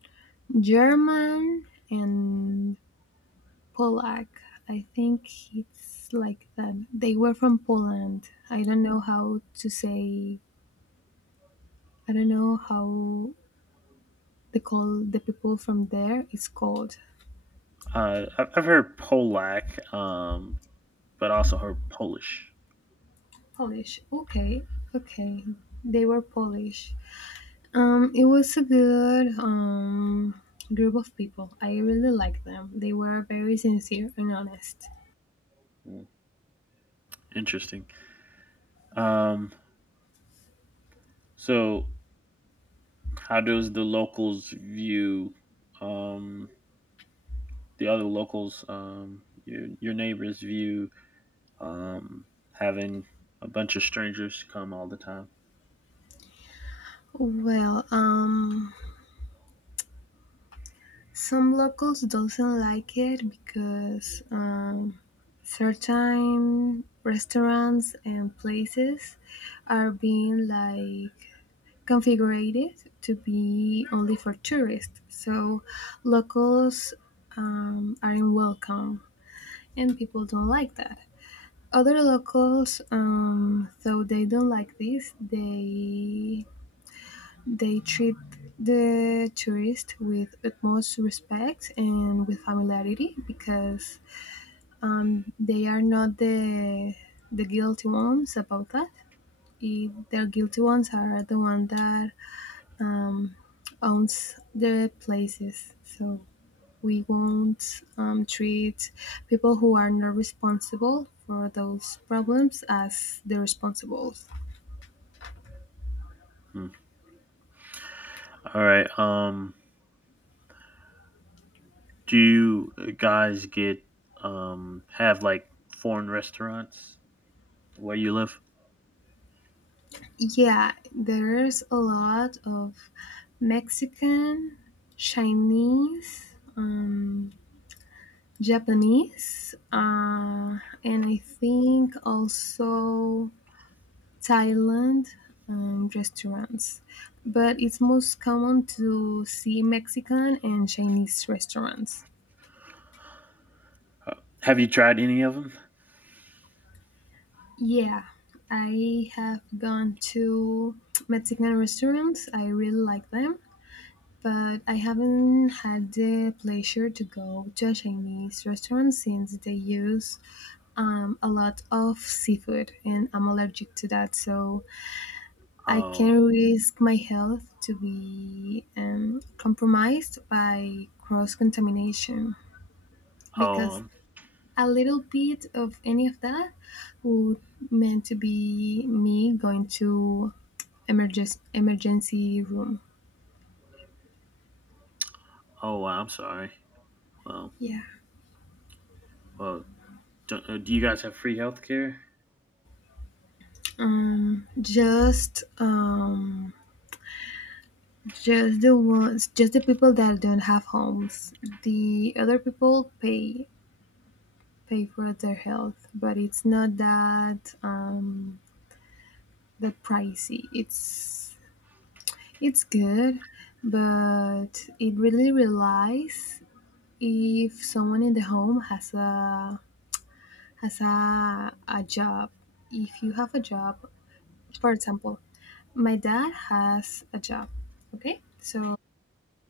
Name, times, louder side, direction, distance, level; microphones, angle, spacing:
voice 1, 0.5-1.6 1.9-2.8 3.8-4.3 4.7-5.6 6.1-8.2 8.5-10.4 12.1-13.3 14.5-17.0 23.6-24.6 24.9-25.6 25.8-27.4 27.7-30.4 30.7-34.9 56.6-58.9 61.1-65.0 65.5-71.1 71.9-72.7 73.0-74.9 75.2-77.0 77.3-79.0 79.3-81.0 81.2-81.5 81.7-86.4 86.9-94.4 94.8-97.0 97.3-98.9 99.6-103.3 103.8-105.6 106.0-106.2 106.8-114.1 115.2-115.3 129.9-134.5 135.0-136.3 136.6-137.3 138.0-138.1 138.4-143.3 144.2-145.1 145.5-152.0 157.6-158.1 158.5-163.4 163.7-163.9 164.2-175.3 175.7-182.4 183.4-183.7 184.6-187.4 187.7-190.3 190.9-192.8 197.6-198.0 199.9-200.0 203.6-206.5 207.0-207.6 208.1-213.4 214.7-218.4 219.6-221.3 222.1-226.3 227.0-229.6 230.6-232.3 232.7-233.8 234.6-235.2 235.4-237.5 238.0-238.2 238.4-238.8, left 2 dB, 65° left, 2.1 m, -25 dB
voice 2, 17.9-20.5 21.2-22.5 35.9-36.1 37.3-38.1 38.9-39.5 41.4-41.9 43.1-45.3 45.8-46.5 47.8-49.2 49.5-50.9 51.6-52.2 52.5-53.0 53.4-55.3 116.5-116.7 117.6-119.5 122.1-123.8 124.2-125.4 125.7-126.9 127.8-128.4 152.6-153.2 154.1-154.2 154.4-155.6 175.6-176.1 183.3-183.8 195.0-195.1 195.6-196.5 197.3-197.5 199.4-199.6 200.3-202.0 208.1-208.2, right 1 dB, 10° right, 4.0 m, -27 dB
head